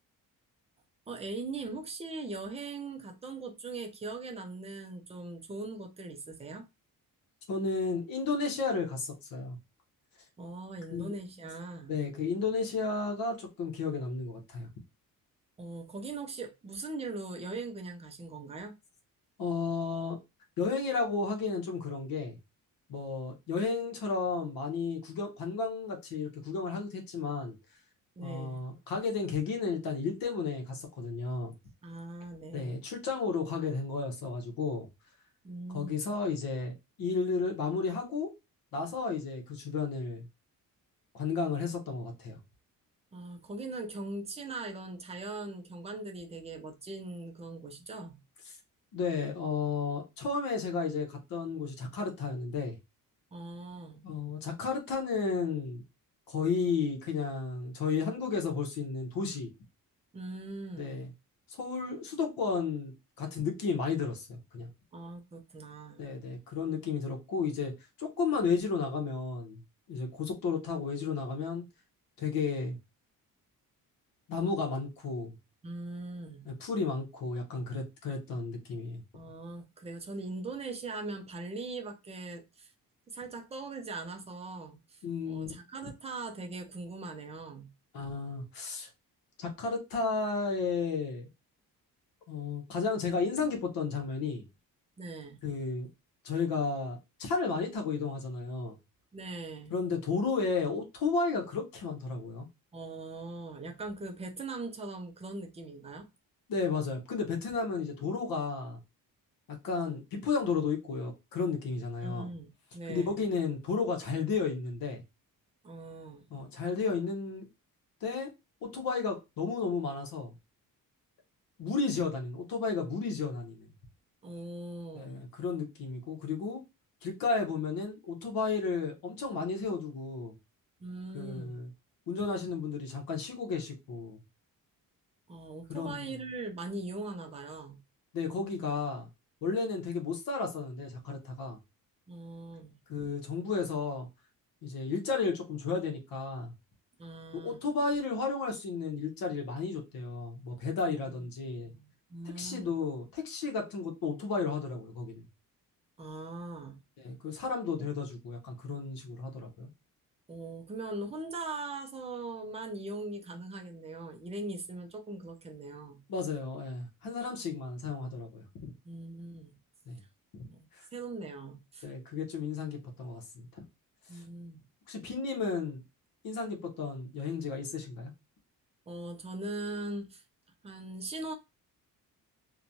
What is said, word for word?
어, A님, 혹시 여행 갔던 곳 중에 기억에 남는 좀 좋은 곳들 있으세요? 저는 인도네시아를 갔었어요. 어, 그, 인도네시아. 네, 그 인도네시아가 조금 기억에 남는 것 같아요. 어, 거긴 혹시 무슨 일로 여행 그냥 가신 건가요? 어, 여행이라고 하기는 좀 그런 게, 뭐, 여행처럼 많이 구경, 관광같이 이렇게 구경을 하기도 했지만, 네. 어, 가게 된 계기는 일단 일 때문에 갔었거든요. 아, 네, 네. 출장으로 가게 된 거였어가지고, 음, 거기서 이제 일을 마무리하고 나서 이제 그 주변을 관광을 했었던 것 같아요. 아, 거기는 경치나 이런 자연 경관들이 되게 멋진 그런 곳이죠? 네, 어, 처음에 제가 이제 갔던 곳이 자카르타였는데, 어, 어, 자카르타는 거의 그냥 저희 한국에서 볼 수 있는 도시, 음, 네, 서울 수도권 같은 느낌이 많이 들었어요, 그냥. 아, 그렇구나. 네, 네, 그런 느낌이 들었고, 이제 조금만 외지로 나가면, 이제 고속도로 타고 외지로 나가면 되게 나무가 많고, 음. 네, 풀이 많고, 약간 그랬, 그랬던 느낌이에요. 어, 그래요. 저는 인도네시아 하면 발리밖에 살짝 떠오르지 않아서, 어, 음, 자카르타 되게 궁금하네요. 아, 자카르타의 어, 가장 제가 인상 깊었던 장면이 네, 그 저희가 차를 많이 타고 이동하잖아요. 네. 그런데 도로에 오토바이가 그렇게 많더라고요. 어, 약간 그 베트남처럼 그런 느낌인가요? 네, 맞아요. 근데 베트남은 이제 도로가 약간 비포장 도로도 있고요. 그런 느낌이잖아요. 음, 근데 네. 거기는 도로가 잘 되어 있는데 어, 어, 잘 되어 있는데 오토바이가 너무너무 많아서 무리 지어 다니는 오토바이가 무리 지어 다니는 어, 네, 그런 느낌이고, 그리고 길가에 보면은 오토바이를 엄청 많이 세워두고, 음, 그, 운전하시는 분들이 잠깐 쉬고 계시고, 어, 그런, 오토바이를 많이 이용하나 봐요. 네, 거기가, 원래는 되게 못 살았었는데, 자카르타가, 어, 그 정부에서 이제 일자리를 조금 줘야 되니까, 그 아, 오토바이를 활용할 수 있는 일자리를 많이 줬대요. 뭐, 배달이라든지, 음, 택시도, 택시 같은 것도 오토바이로 하더라고요, 거기는. 아. 네, 그 사람도 데려다 주고 약간 그런 식으로 하더라고요. 어, 그러면 혼자서만 이용이 가능하겠네요. 일행이 있으면 조금 그렇겠네요. 맞아요. 예. 한 사람씩만 사용하더라고요. 음, 네. 어, 새롭네요. 네, 그게 좀 인상 깊었던 것 같습니다. 음, 혹시 빈님은 인상 깊었던 여행지가 있으신가요? 어, 저는 한 신혼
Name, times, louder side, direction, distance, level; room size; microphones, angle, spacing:
voice 1, 1.1-6.6 10.4-11.9 15.6-18.7 28.2-28.6 31.8-32.8 35.4-36.0 43.1-48.2 53.3-54.0 60.1-61.0 64.9-66.1 75.6-76.5 79.1-82.7 83.1-87.7 95.0-95.4 99.1-99.7 102.7-106.1 112.0-113.2 115.6-116.2 124.2-125.2 130.8-131.6 135.3-137.8 142.1-142.7 147.0-147.6 150.8-151.1 151.6-152.8 156.0-156.8 160.3-166.0 168.8-169.5 170.4-170.7 170.9-171.9 174.1-174.6 178.9-180.2 180.6-181.3, right 2 dB, 20° right, 0.4 m, -41 dB
voice 2, 7.5-9.6 10.9-11.2 11.9-14.7 19.4-20.2 20.6-22.4 22.9-27.5 28.2-31.5 32.5-34.9 35.7-38.3 38.7-40.3 41.1-42.4 48.9-52.8 54.0-55.8 56.3-59.5 60.8-61.1 61.5-64.7 66.0-67.7 68.0-69.6 69.9-71.7 72.2-72.8 74.3-75.4 76.4-79.0 85.0-85.5 87.9-88.9 89.4-91.3 92.3-94.4 95.4-95.9 96.2-98.8 99.7-102.5 106.5-108.8 109.5-112.3 112.9-115.0 116.3-117.5 118.0-118.3 118.6-120.3 121.6-123.7 124.9-126.6 127.0-130.3 131.1-131.7 132.1-134.2 135.7-135.9 138.1-139.1 139.4-141.6 142.9-144.1 144.6-146.5 147.4-151.7 152.3-155.3 157.0-159.7 166.1-168.4 169.9-170.0 170.7-170.9 171.8-173.5 174.1-174.2 174.9-175.8 176.2-178.1, left 4 dB, 70° left, 0.9 m, -33 dB
3.0 x 2.2 x 2.6 m
cardioid pair, 180°, 36 cm